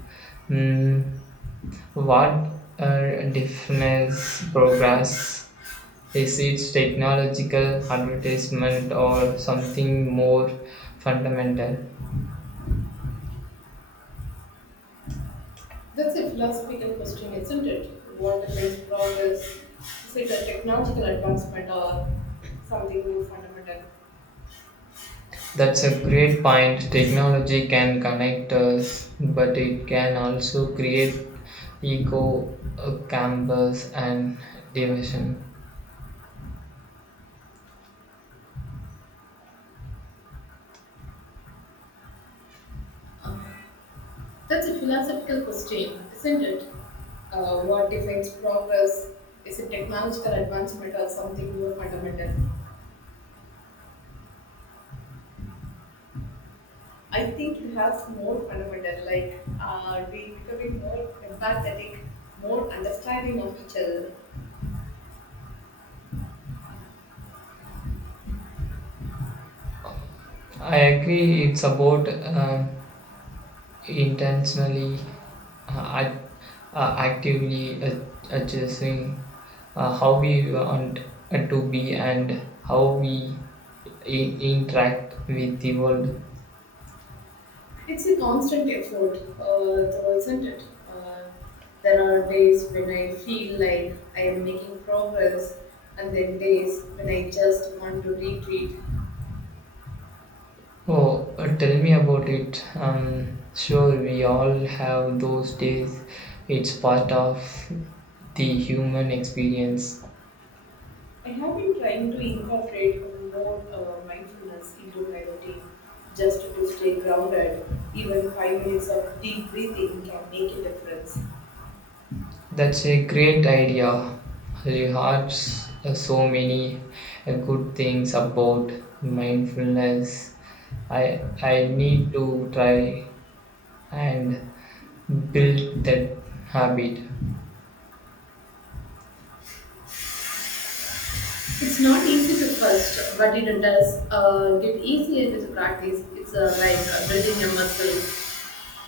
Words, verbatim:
Mm, what uh, defines progress? Is it technological advertisement or something more fundamental? That's a philosophical question, isn't it? What defines progress? Is it a technological advancement or something more fundamental? That's a great point. Technology can connect us, but it can also create ego, uh, campus, and division. Uh, that's a philosophical question, isn't it? Uh, what defines progress? Is it technological advancement or something more fundamental? I think it has more fundamental, like uh, we becoming more empathetic, more understanding of each other. I agree. It's about uh, intentionally, uh, act- uh, actively uh, adjusting uh, how we want uh, to be and how we I- interact with the world. It's a constant effort, uh, though, isn't it? Uh, there are days when I feel like I am making progress, and then days when I just want to retreat. Oh, uh, tell me about it. Um, sure, we all have those days. It's part of the human experience. I have been trying to incorporate more uh, mindfulness into my routine, just to stay grounded. Even five minutes of deep breathing can make a difference. That's a great idea. You heard s- uh, so many uh, good things about mindfulness. I I need to try and build that habit. It's not easy to first, but it does uh, get easier with practice. It's uh, like uh, building a muscle.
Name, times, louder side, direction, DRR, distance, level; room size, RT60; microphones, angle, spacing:
voice 1, 0.1-1.1 2.0-2.5 2.8-5.4 6.1-11.8 25.3-31.2 31.5-32.4 32.8-35.3 69.8-70.0 70.6-72.7 73.8-75.3 75.7-79.2 79.8-81.0 81.3-83.3 84.0-85.0 85.3-86.1 100.9-107.8 108.4-109.9 122.5-124.2 124.5-133.0 133.9-136.0 136.5-137.1, right 1 dB, 5° right, 1 dB, 0.4 m, -22 dB
voice 2, 3.7-4.4 4.7-4.9 5.1-5.3 5.6-5.7 9.1-9.2 12.1-12.2 12.7-12.8 15.9-17.8 18.1-19.5 19.9-22.0 22.7-23.2 23.7-23.8 25.4-25.5 26.0-26.1 27.0-27.2 28.8-28.9 31.0-31.1 32.0-32.1 44.5-45.9 46.2-46.5 47.3-48.9 49.7-52.3 57.1-61.0 61.4-61.7 62.4-63.5 63.7-64.0 69.0-69.1 88.0-89.1 89.4-90.5 90.9-91.2 91.8-93.9 94.1-95.4 96.0-96.7 97.0-98.6 111.2-114.6 114.9-115.5 116.1-117.6 117.9-121.0 131.2-131.3 131.9-132.0 139.9-146.0 146.3-148.7, left 3 dB, 55° left, 0 dB, 0.8 m, -25 dB
3.0 x 2.6 x 2.6 m, 0.64 s
head